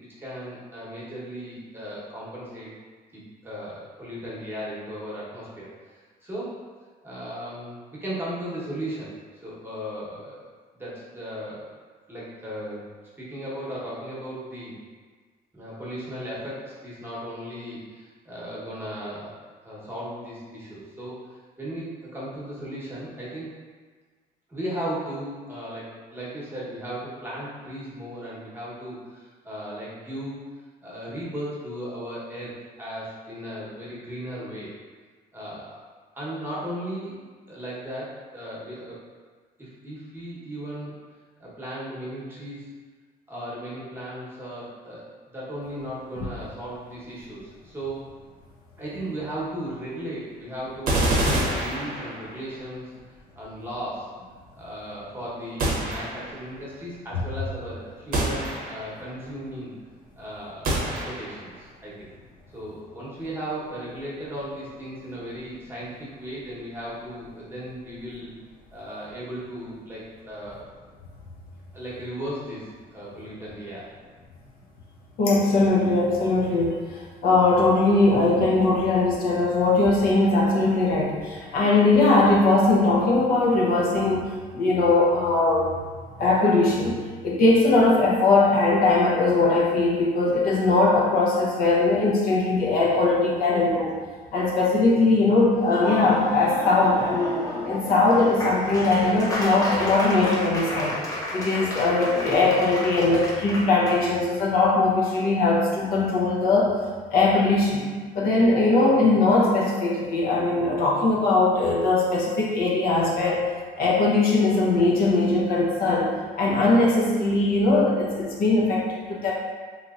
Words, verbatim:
which can uh, majorly uh, compensate the uh, pollutant air into our atmosphere. So um, we can come to the solution. So uh, that's the like uh, speaking about or talking about the uh, pollutional effects is not only uh, gonna uh, solve these issues. So when we come to the solution, I think we have to uh, like like you said, we have to plant trees more, and we have to uh, like give uh, rebirth to our earth as in a very greener way. uh, and not only like that, uh, we, uh, if if we even uh, plant many trees or many plants, or uh, that only not gonna solve these issues. So I think we have to regulate, we have to make rules and regulations and laws uh, for the manufacturing industries as well as our human uh, consuming uh, transportations, I think. So once we have uh, regulated all these things in a very scientific way, then we have to then we will uh, able to like uh, like reverse this uh, pollutant air. Absolutely, absolutely. Uh, totally, I can totally understand of what you're saying is absolutely right. And yeah, reversing, talking about reversing, you know, uh, air pollution, it takes a lot of effort and time, is what I feel, because it is not a process where, you know, instantly the air quality can improve. And specifically, you know, uh, yeah, as sound, I mean, in sound, it is something that, you know, it's not, not a major concern, because uh, the air quality and the tree plantations is a lot more, which really helps to control the air pollution. But then, you know, in non-specifically, I mean, uh, talking about uh, the specific areas where air pollution is a major, major concern, and unnecessarily, you know, it's, it's been affected to them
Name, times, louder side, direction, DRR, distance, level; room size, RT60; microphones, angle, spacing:
voice 1, 0.2-2.7 3.1-6.5 7.0-9.1 9.4-10.4 10.7-11.7 12.1-12.8 13.2-14.8 15.5-19.4 19.6-21.2 21.6-21.9 22.1-23.5 24.5-30.4 30.8-32.5 32.8-34.7 35.3-35.8 36.1-37.2 37.5-39.0 39.6-40.9 41.4-42.7 43.3-48.0 48.8-52.9 53.4-54.1 54.6-59.7 60.2-62.1 62.5-68.3 68.7-70.6 71.7-73.9, right 1 dB, 15° right, -8 dB, 0.9 m, -36 dB
sound 1, 50.9-52.5 55.6-56.5 58.1-59.0 60.6-61.5, right 1 dB, 55° right, 0.7 m, -26 dB
voice 2, 75.2-85.7 86.2-93.9 94.3-101.0 101.3-106.8 107.1-107.8 108.1-113.4 113.8-119.3, left 2 dB, 60° left, -3 dB, 0.6 m, -20 dB
Laughter / Applause, 95.6-104.0, left 1 dB, 20° left, 0.6 m, -31 dB
2.9 x 2.8 x 2.4 m, 1.5 s
cardioid pair, 110°, 17 cm